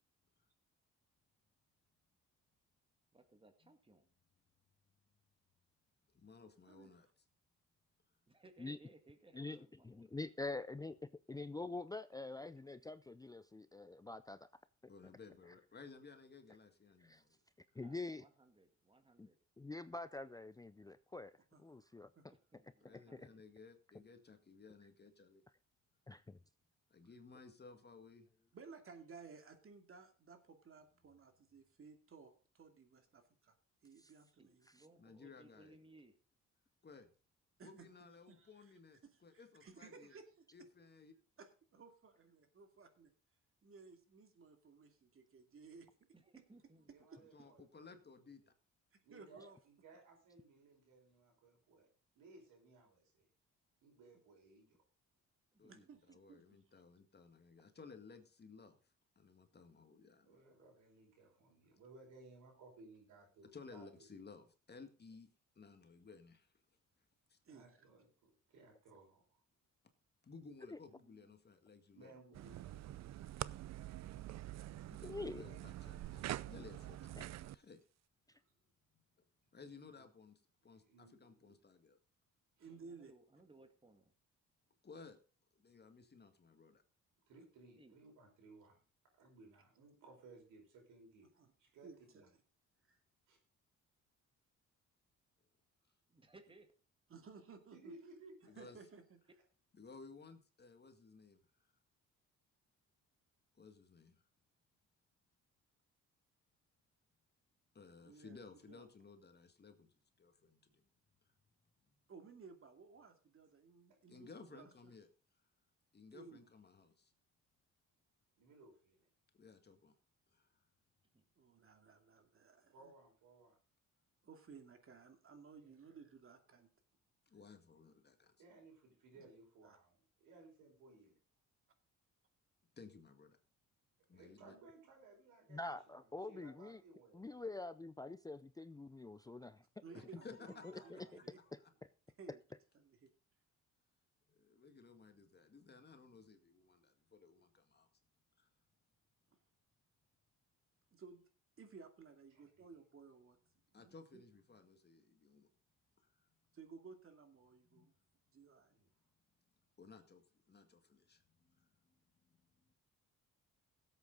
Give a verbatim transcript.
But as a champion. Man of my own heart. Ni eh ni ni go go be eh right in the champion dealer free eh batata. Oh na be right na be na get life here. Ye one hundred one hundred. Ye batata ni dealer. Kwe. Oh sure. Right na be get they get Chucky be na get Charlie. I give myself away. Ben can guy I think that that popular porn artist is a tour tour the West Africa. He be after Nigeria guy. Kwe. Obi na le upon in it. If a Friday, if uh, oh fine, oh fine. Me needs more information. K K J. To collect our data. Guy, I send me link anywhere. Kwe. They say me I will say. Me be boy ejo. Don't worry. Me town, me town. Actually, Lexi love. And the matter my old yeah. Actually, Lexi love. L E no no again. Google mo le ko Google no fa like you love. Hey. Right, you know that porn, porn African porn star girl. Indeed. I know the watch porn. What? Then you are missing out, my brother. Three three three one three one. I'm going now. First game, second game. She can't take one. because because we want uh, what's his name? What's his name? Uh, Fidel. Fidel to know that I slept with his girlfriend today. Oh, we neighbor. What was Fidel? In, in, in girlfriend come here. In girlfriend come my house. The middle of it. We are chopping. Oh, blah blah blah blah. Forward, forward. Oh, fine, I can. I know you know they do that can't. Why for real that can't? Yeah, I need for the Fidel for. Yeah, I need boy. Thank you, my brother. Nah, Obi, me, me where I've been Paris self, you take good me also now. Make you don't mind this guy. This guy, I don't know say the woman that before the woman come out. So if you happen like that, you go tell your boy or what? I chop finish before I don't say the woman. So you go go tell him or you go G I. Oh, not chop, not chop finish.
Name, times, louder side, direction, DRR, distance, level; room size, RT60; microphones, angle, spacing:
voice 1, 3.1-4.1 8.3-10.1 17.8-19.4 22.2-23.4 34.4-36.1 46.1-46.9 55.5-55.9 70.9-71.4 82.6-84.1 87.7-87.9 96.1-96.7 121.1-121.2, right 2 dB, 15° right, 6 dB, 2.0 m, -64 dB
voice 2, 6.1-7.1 14.9-17.4 22.8-25.4 26.9-28.3 35.0-35.8 36.8-37.1 37.6-40.2 40.5-41.2 47.3-48.5 55.6-58.8 59.2-60.4 61.7-61.8 63.5-65.3 65.6-66.5 67.3-67.4 70.2-72.2 74.9-77.8 78.9-79.0 79.5-82.0 84.8-85.2 85.5-86.8 98.5-98.8 99.7-101.4 103.6-104.2 107.7-110.8 111.9-112.0 114.1-115.1 115.9-117.1 119.3-119.9 120.3-120.6 127.3-128.3 132.8-133.4 134.1-134.6 139.9-141.7 144.3-147.9 148.4-148.5 153.7-155.5 156.0-156.3 157.7-157.9 159.8-162.4, left 4 dB, 35° left, 7 dB, 1.9 m, -58 dB
voice 3, 9.3-14.5 17.0-17.2 17.8-18.2 19.2-19.3 19.6-21.3 21.6-22.1 23.1-23.3 26.1-26.4 34.0-34.1 70.7-70.8 75.0-75.4 77.2-77.3 135.5-136.8 137.1-139.6 140.6-141.1, left 2 dB, 10° left, 13 dB, 0.5 m, -46 dB
voice 4, 21.5-22.3 28.5-33.5 33.8-34.7 37.6-37.7 38.3-38.7 39.0-40.2 41.4-43.1 43.6-45.9 47.1-47.5 49.1-49.6 55.7-56.6 67.4-67.8 82.6-83.1 91.3-91.5 91.8-92.0 92.9-93.0 97.1-97.9 98.6-99.2 108.0-108.4 108.7-108.9 112.1-114.7 116.1-116.5 121.4-122.9 124.2-126.7 129.1-129.3 129.6-129.8 139.8-140.3 140.8-141.2 142.2-142.4 142.7-143.1 150.9-151.2 151.6-153.4 153.7-154.2 156.5-157.9 158.3-158.8, right 5 dB, 45° right, 6 dB, 2.6 m, -58 dB
voice 5, 46.9-48.0 49.0-51.9 52.1-53.3 53.8-54.8 60.2-63.9 67.5-69.4 71.9-74.4 79.9-80.0 80.7-81.5 82.6-82.7 87.3-88.8 89.2-91.3 91.6-92.3 93.3-93.4 97.7-98.5 118.4-119.1 122.7-123.6 125.6-126.0 128.4-131.2 134.1-137.4 139.9-141.3 152.3-152.6 158.7-158.9, right 3 dB, 90° right, 2 dB, 5.4 m, -61 dB
sound 1, 72.3-77.6, right 14 dB, 60° right, 0.5 m, -46 dB
17.0 x 8.1 x 4.0 m, 0.36 s
cardioid pair, 90°, 30 cm